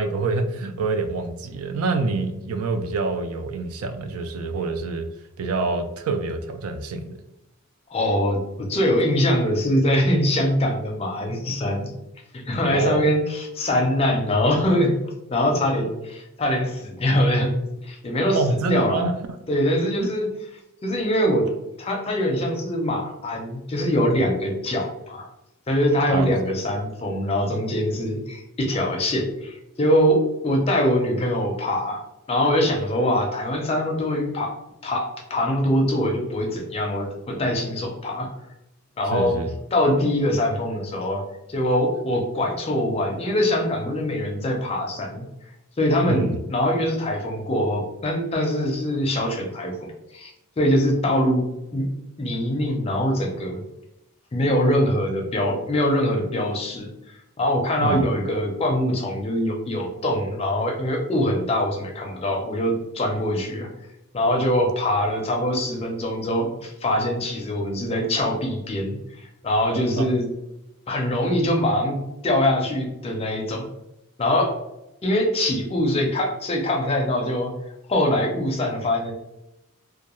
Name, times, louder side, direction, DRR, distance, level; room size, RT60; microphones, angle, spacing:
voice 1, 0.0-5.1 5.4-7.2 12.7-13.1 18.3-19.2 20.0-20.1 26.1-26.6 39.1-39.6 46.1-46.4 57.8-58.0 70.0-70.1, right 3 dB, 80° right, 7 dB, 0.4 m, -26 dB
voice 2, 7.9-11.9 12.3-14.9 15.3-17.5 17.8-18.4 18.7-19.1 19.5-20.3 20.8-21.5 21.8-25.2 25.7-32.0 32.3-34.5 34.8-38.3 39.0-39.4 39.7-41.2 41.5-45.2 45.8-49.7 50.1-50.3 50.6-51.5 51.7-51.9 52.2-53.6 54.3-63.7 64.1-69.0 69.4-70.2 70.9-72.0 72.2-73.6 74.2-74.5 75.0-77.5 77.9-79.1, left 1 dB, 25° left, 1 dB, 0.4 m, -23 dB
2.3 x 2.2 x 2.9 m, 0.87 s
head